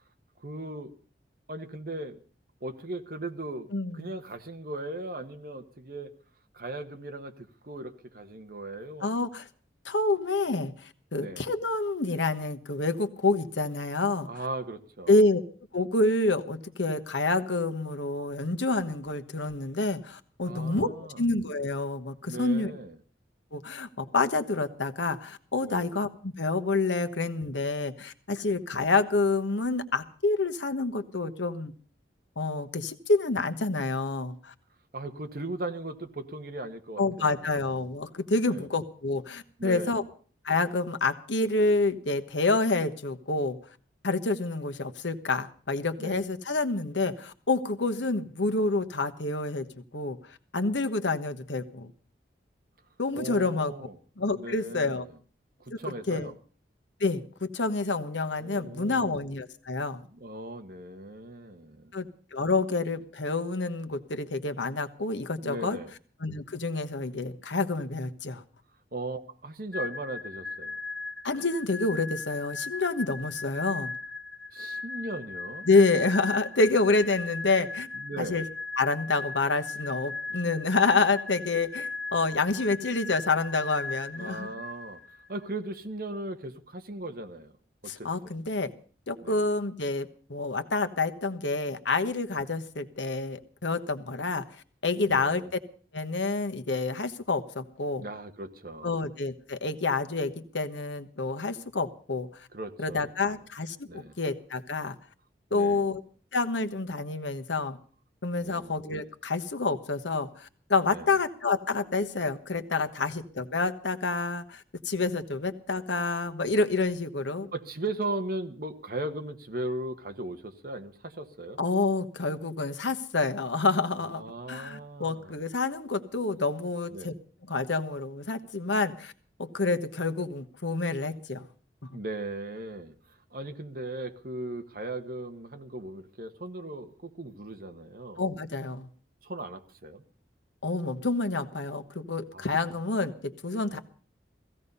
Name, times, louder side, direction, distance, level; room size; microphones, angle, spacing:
voice 1, 0.4-0.9 1.5-2.2 2.6-3.7 3.9-6.1 6.5-9.1 11.1-11.5 14.3-15.2 20.4-21.2 22.3-23.0 25.6-25.9 34.9-37.5 38.4-38.7 39.6-40.0 46.0-46.2 53.1-54.0 54.3-55.1 55.6-56.3 58.4-59.2 60.0-61.9 65.4-65.9 68.9-70.8 74.5-75.7 77.9-78.4 84.1-85.0 85.3-87.5 87.8-88.3 89.2-89.5 95.0-95.5 98.0-99.0 102.5-103.4 103.9-104.1 105.5-105.9 108.4-108.7 110.8-111.1 117.5-121.6 123.9-125.4 126.9-127.1 131.9-138.2 139.2-140.0 142.3-142.9 143.7-143.8, right 2 dB, 55° right, 1.4 m, -38 dB
voice 2, 3.7-4.1 9.0-9.5 9.8-14.3 15.1-15.4 15.7-22.7 23.5-31.7 32.4-34.5 37.0-40.0 40.4-43.6 44.0-49.7 49.9-51.9 53.0-53.7 54.2-55.0 55.7-55.8 56.1-56.3 57.0-60.0 61.9-65.8 66.2-68.4 71.2-73.9 75.7-77.9 78.2-78.4 78.8-84.5 87.9-88.7 89.1-94.4 94.8-95.4 95.9-98.0 98.8-102.5 102.8-104.9 105.5-106.0 106.3-107.8 108.2-117.5 121.6-124.2 124.5-127.1 127.5-129.1 129.4-131.4 138.2-138.9 140.6-143.8, left 3 dB, 85° left, 1.2 m, -28 dB
sound 1, 69.7-85.3, left 3 dB, 5° left, 0.8 m, -38 dB
16.0 x 16.0 x 5.5 m
head